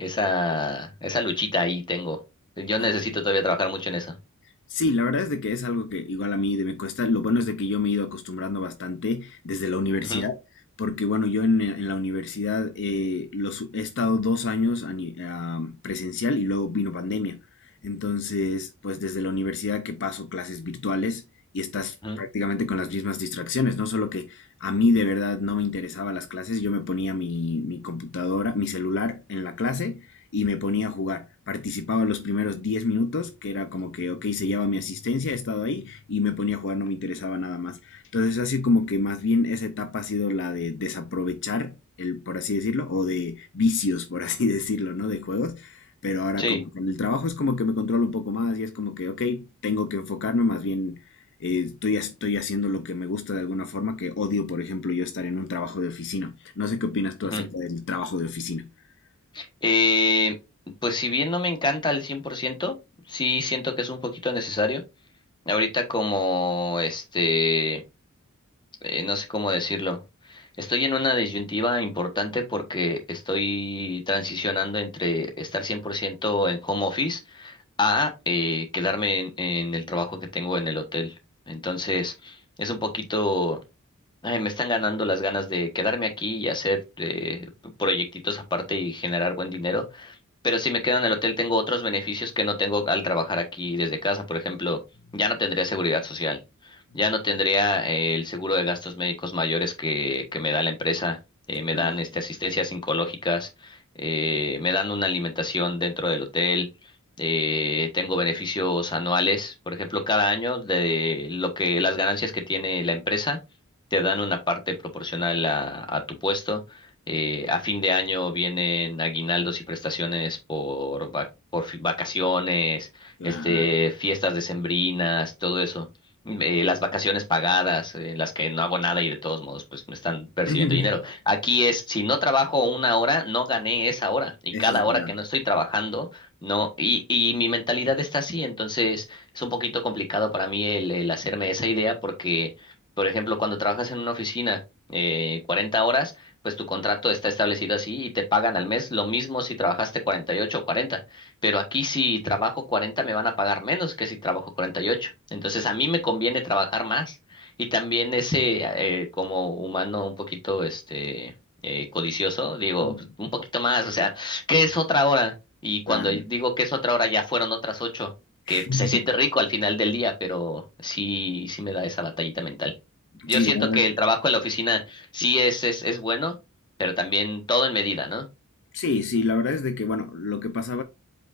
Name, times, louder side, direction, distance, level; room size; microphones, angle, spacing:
voice 1, 0.0-2.2 2.6-4.1 10.0-10.3 22.0-22.2 46.4-46.6 57.3-57.4 59.3-60.3 60.8-62.7 63.1-64.8 65.5-67.8 68.8-70.0 70.3-81.1 81.5-83.6 84.2-87.4 87.8-90.1 90.4-94.8 95.1-96.4 96.7-101.2 101.5-106.7 107.2-113.4 113.9-121.2 121.5-125.9 126.2-144.6 144.9-161.3 161.6-165.3 165.6-168.1 168.5-172.7 173.3-176.3 176.8-178.3, left 2 dB, 20° left, 1.3 m, -26 dB
voice 2, 4.7-10.4 10.8-21.2 21.5-51.0 51.4-58.7 101.7-102.0 123.2-123.6 130.5-130.9 134.5-135.1 162.8-163.0 165.9-166.2 168.5-169.0 173.2-173.8 178.7-180.8, left 3 dB, 55° left, 0.6 m, -27 dB
7.7 x 5.1 x 2.5 m
head